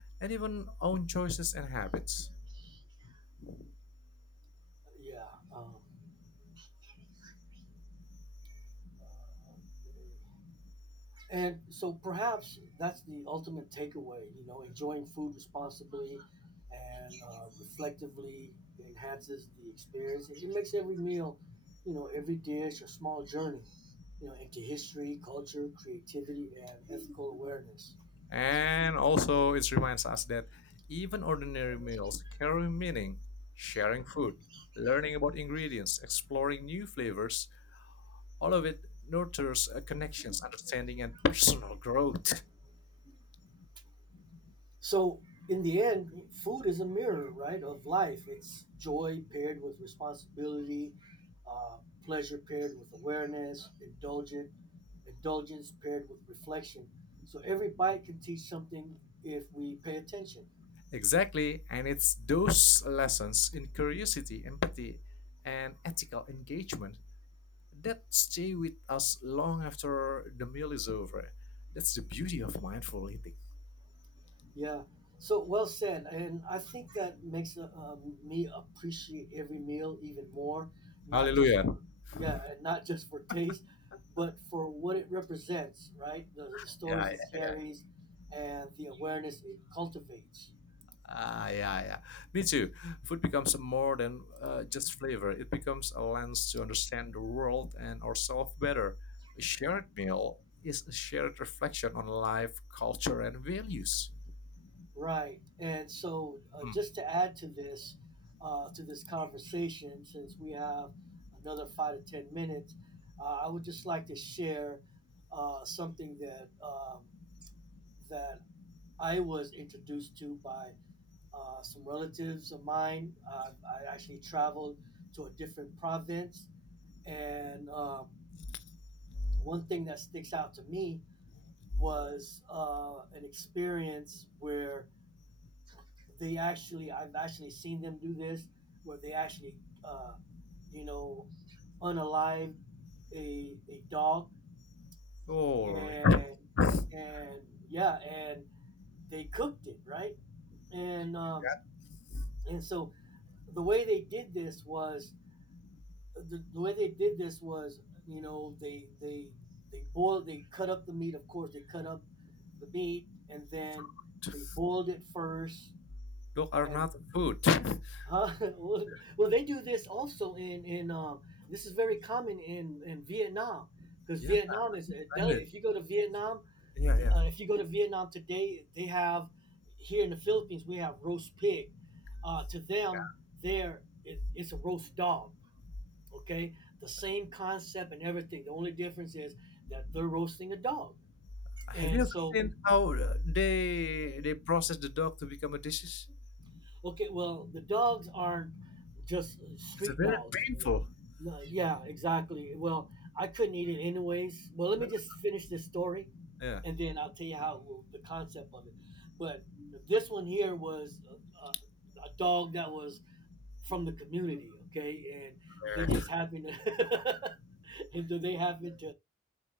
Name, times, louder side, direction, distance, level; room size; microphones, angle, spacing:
voice 1, 0.2-2.3 3.5-3.6 28.3-30.4 30.9-33.1 33.6-34.3 34.8-37.4 38.4-38.7 39.1-42.4 60.9-64.9 65.5-65.7 66.1-66.9 67.8-71.3 71.9-73.2 81.1-81.7 82.1-82.4 86.5-87.6 91.1-98.9 99.4-100.3 100.6-102.5 102.7-104.1 106.6-106.8 112.5-112.6 145.3-146.2 146.6-146.9 151.4-151.6 163.8-163.9 164.2-164.3 166.4-167.8 174.2-174.6 175.1-175.4 176.8-177.1 182.9-183.1 191.7-196.0 199.7-200.8 201.5-201.6 204.8-204.9 206.4-206.6 215.6-216.1, left 6 dB, 60° left, 0.4 m, -32 dB
voice 2, 4.9-5.8 6.6-6.9 7.2-7.3 9.0-9.2 9.5-9.6 10.0-10.1 11.2-16.3 16.7-18.5 18.8-21.3 21.8-23.9 24.2-27.9 28.5-28.6 31.9-32.0 33.7-33.8 34.5-34.6 41.1-41.2 43.1-43.2 44.8-45.2 45.5-51.2 51.4-54.5 55.1-56.9 57.2-59.0 59.2-60.4 74.5-74.9 75.2-80.7 81.0-81.5 82.2-83.6 84.2-87.1 87.3-87.8 88.3-90.5 105.0-107.9 108.4-110.9 111.3-112.6 113.2-114.8 115.3-117.0 118.1-118.4 119.0-120.7 121.3-124.8 125.1-126.4 127.0-128.1 129.4-131.0 131.8-134.8 135.7-135.8 136.1-138.4 138.8-139.5 139.8-140.2 140.7-141.2 141.8-142.5 143.1-144.3 145.7-146.3 146.9-148.4 149.1-150.1 150.7-151.5 152.2-152.9 153.5-155.1 156.1-159.3 159.7-162.0 162.6-163.0 163.3-163.9 164.3-165.7 166.6-166.8 168.1-171.2 171.5-176.4 177.0-179.3 179.8-181.7 182.2-183.1 183.4-183.8 184.0-185.3 186.1-190.9 191.6-192.4 194.1-194.2 196.8-198.5 199.0-200.3 200.6-200.7 201.2-202.9 203.1-206.1 206.6-211.5 212.0-213.0 213.6-217.4 217.6-218.9, right 2 dB, 25° right, 0.5 m, -37 dB
3.7 x 3.7 x 3.1 m
head